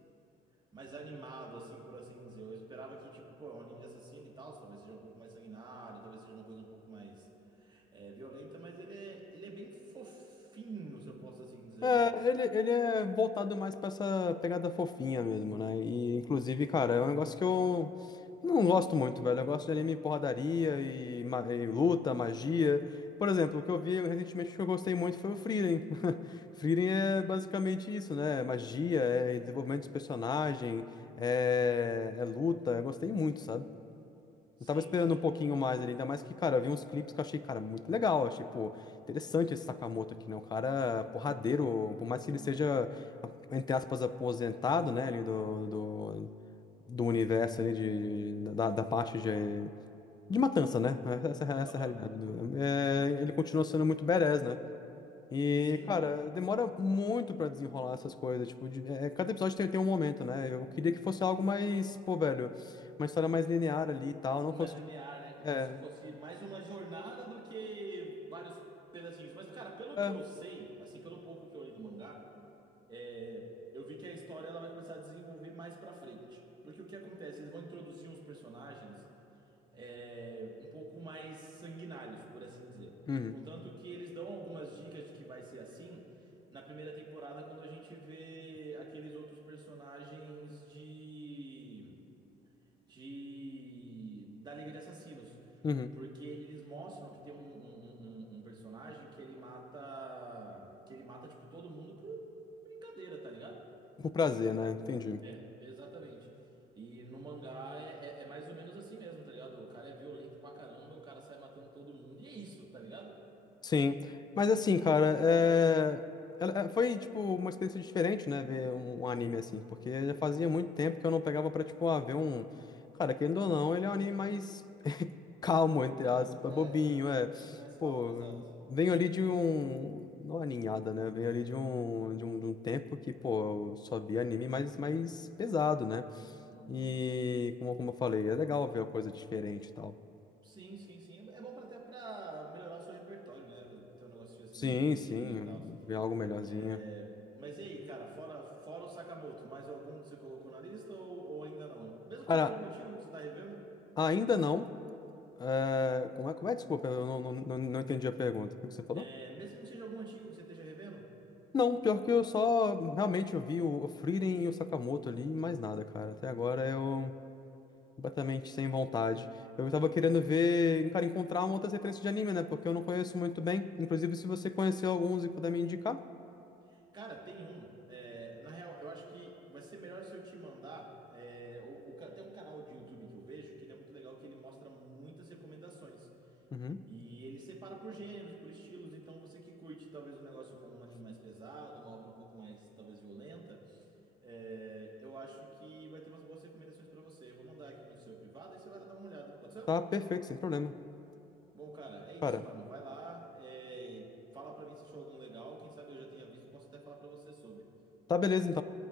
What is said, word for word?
mais animado, assim, por assim dizer. Eu esperava que, tipo, pô, uma Ninja Assassina e tal, talvez seja um pouco mais sanguinário, talvez seja uma coisa um pouco mais é, violenta, mas ele é, ele é bem fofinho, se eu posso assim dizer. É, ele, ele é voltado mais pra essa pegada fofinha mesmo, né? E, inclusive, cara, é um negócio que eu não gosto muito, velho. Eu gosto de anime porradaria e, e luta, magia. Por exemplo, o que eu vi recentemente que eu gostei muito foi o Frieren. Frieren é basicamente isso, né? Magia, é desenvolvimento de personagem, é, é luta. Eu gostei muito, sabe? Eu tava esperando um pouquinho mais ali, ainda mais que, cara, eu vi uns clipes que eu achei, cara, muito legal. Achei, pô, interessante esse Sakamoto aqui, né? Um cara porradeiro, por mais que ele seja, entre aspas, aposentado, né? Ali do, do, do universo ali, de, da, da parte de... de matança, né? Essa, essa é a realidade. É, ele continua sendo muito badass, né? E, cara, demora muito pra desenrolar essas coisas. Tipo, de, é, cada episódio tem, tem um momento, né? Eu queria que fosse algo mais, pô, velho, uma história mais linear ali e tal. Não fosse... Mais linear, né? É. Se fosse mais uma jornada do que vários pedacinhos. Mas, cara, pelo é. que eu sei, assim, pelo pouco que eu li do mangá, é, eu vi que a história ela vai começar a desenvolver mais pra frente. Porque o que acontece? Eles vão introduzir uns personagens É, um pouco mais sanguinários, por assim dizer. Uhum. Contanto que eles dão algumas dicas de que vai ser assim na primeira temporada, quando a gente vê aqueles outros personagens de, de da Liga de Assassinos. Uhum. Porque eles mostram que tem um, um, um personagem que ele mata que ele mata tipo, todo mundo por brincadeira, tá ligado? Por prazer, né? Entendi. É, exatamente. E no mangá é, é, é mais ou menos assim mesmo, tá ligado? O cara é violento pra caramba, o cara sai matando todo mundo e é isso, tá ligado? Sim, mas assim, cara, é... foi tipo uma experiência diferente, né, ver um anime assim, porque já fazia muito tempo que eu não pegava pra, tipo, ah, ver um... Cara, querendo ou não, ele é um anime mais calmo, entre aspas, bobinho, é. Pô, venho ali de um... Não uma ninhada, né, venho ali de um, de um, de um tempo que, pô, eu só via anime mais, mais pesado, né? E, como, como eu falei, é legal ver uma coisa diferente e tal. Sim, sim, sim. É bom até pra melhorar o seu repertório, né? Ter um negócio assim. Sim, sim. Ver algo melhorzinho. É, mas e aí, cara, fora, fora o Sakamoto, mais algum que você colocou na lista ou, ou ainda não? Mesmo com o motivo que você tá revendo? Ainda não. É, como, é, como é? Desculpa, eu não, não, não, não entendi a pergunta. O que você falou? É, mesmo que seja algum antigo que você esteja revendo? Não, pior que eu só, realmente, eu vi o, o Frieren e o Sakamoto ali, mais nada, cara. Até agora eu, completamente sem vontade. Eu tava querendo ver, cara, encontrar uma outra referência de anime, né? Porque eu não conheço muito bem. Inclusive, se você conheceu alguns e puder me indicar. Cara, tem um. É, na real, eu acho que vai ser melhor se eu te mandar. É, o, o, tem um canal de YouTube que eu vejo, que ele é muito legal, que ele mostra muitas recomendações. Uhum. E ele separa por gêneros, por estilos. Então, você que curte, talvez, um negócio como um anime mais pesado, uma obra um pouco mais, talvez, violenta, é, eu acho que vai ter umas boas recomendações pra você. Eu vou mandar aqui no seu privado e você vai dar uma olhada. Pode ser? Tá, perfeito, sem problema. Bom, cara, é isso, cara. Mano. Vai lá, é, fala pra mim se achou algum legal. Quem sabe eu já tenha visto, posso até falar pra você sobre. Tá, beleza, então.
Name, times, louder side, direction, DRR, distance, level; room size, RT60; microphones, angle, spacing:
voice 1, 0.7-7.3 7.6-12.0 34.6-35.2 41.3-41.5 42.3-42.5 51.6-51.9 52.8-53.1 55.6-56.1 64.5-68.6 68.9-72.2 72.9-73.5 73.7-79.0 79.7-82.9 83.3-86.0 86.5-92.0 92.9-95.4 95.9-102.3 102.6-103.6 105.2-106.3 106.8-113.2 125.8-126.8 127.3-128.4 136.5-136.9 140.4-145.7 146.4-153.6 158.9-161.1 176.7-186.1 186.9-193.9 194.2-199.7 201.5-207.7, right 3 dB, 25° right, -1 dB, 1.7 m, -47 dB
voice 2, 11.8-17.9 18.4-30.9 31.2-33.6 34.7-38.8 39.1-46.3 46.9-49.7 50.3-54.6 55.3-62.7 63.0-64.7 65.4-65.8 70.0-70.2 83.1-83.4 95.6-95.9 104.0-105.2 113.6-116.0 116.4-122.5 123.0-125.1 125.4-128.4 128.7-136.0 136.7-139.9 144.5-146.8 152.3-152.5 154.0-154.7 155.4-159.0 161.5-167.1 168.0-169.3 169.6-176.0 186.5-186.8 199.7-200.7 202.2-202.4 208.1-208.6, left 5 dB, 25° left, 13 dB, 0.4 m, -32 dB
18.5 x 8.9 x 2.5 m, 3.0 s
cardioid pair, 110°, 17 cm